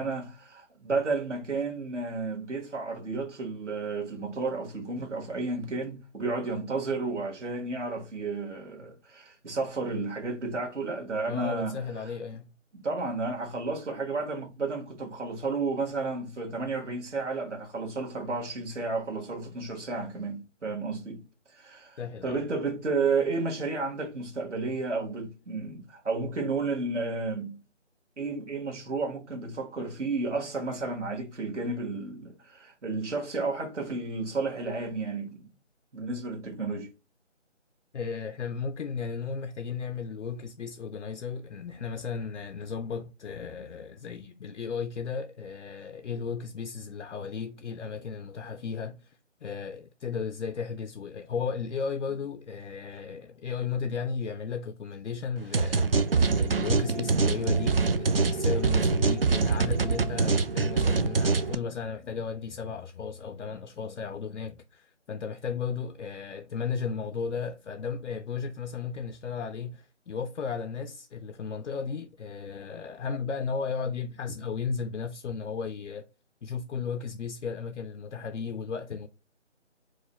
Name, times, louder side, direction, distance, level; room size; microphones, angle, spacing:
voice 1, 0.0-11.8 12.7-21.2 21.5-27.6 28.2-35.5 35.9-36.9, right 3 dB, 70° right, 1.5 m, -32 dB
voice 2, 11.3-12.5 22.0-22.4 37.9-76.1 76.4-79.1, left 6 dB, 70° left, 0.5 m, -35 dB
sound 1, 55.5-61.5, right 4 dB, 50° right, 0.4 m, -24 dB
4.8 x 2.2 x 4.2 m
figure-of-eight pair, 170°, 37 cm